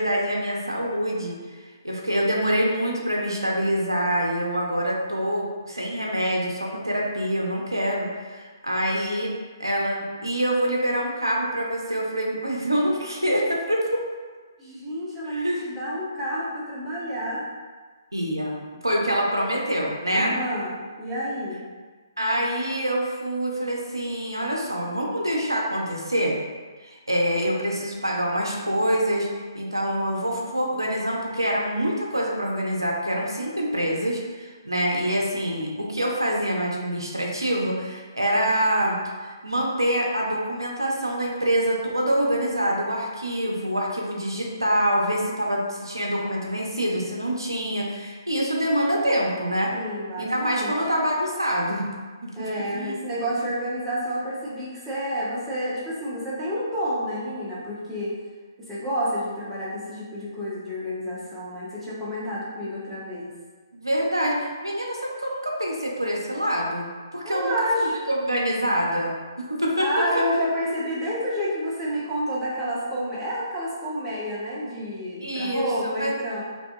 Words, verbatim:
verdade, é a minha saúde. Eu fiquei, eu demorei muito para me estabilizar e eu agora tô sem remédio, só com terapia, eu não quero. Aí ela, e eu vou liberar um carro para você. Eu falei, mas eu não quero. Gente, ela ia te dar um carro para trabalhar. Ia, foi o que ela prometeu, né? Ah, e aí? Aí eu fui, eu falei assim, olha só, vamos deixar acontecer? É, eu preciso pagar umas coisas, então eu vou, vou organizando, porque era muita coisa para organizar, porque eram cinco empresas, né? E assim, o que eu fazia no administrativo era manter a documentação da empresa toda organizada, o arquivo, o arquivo digital, ver se, tava, se tinha documento vencido, se não tinha. E isso demanda tempo, né? Hum, Ainda mais quando tá bagunçado. É, esse negócio de organização eu percebi que você, você, tipo assim, você tem um dom, né, menina? Porque você gosta de trabalhar com esse tipo de coisa de organização, né? Que você tinha comentado comigo outra vez. Verdade. Menina, sabe que eu nunca pensei por esse lado? Porque eu Eu nunca fui acho. muito organizada. Ah, eu já percebi desde o jeito que você me contou daquelas colmeias, aquelas colmeias, né, de pra Isso, roupa, mas então.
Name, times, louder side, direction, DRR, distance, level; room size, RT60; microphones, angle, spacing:
voice 1, 0.0-9.3 9.6-14.0 15.3-15.7 18.1-18.6 18.8-20.3 22.2-26.4 26.8-29.3 29.5-49.7 50.2-51.8 52.2-52.3 52.7-53.0 63.7-67.6 68.1-70.2 75.2-76.1, equal, 85° right, -2 dB, 0.5 m, -25 dB
voice 2, 14.6-17.4 20.1-21.6 49.7-50.7 52.3-58.1 58.7-63.3 67.2-67.9 69.8-76.4, equal, 5° right, -10 dB, 0.6 m, -29 dB
2.7 x 2.6 x 2.2 m, 1.4 s
figure-of-eight pair, 130°, 2 cm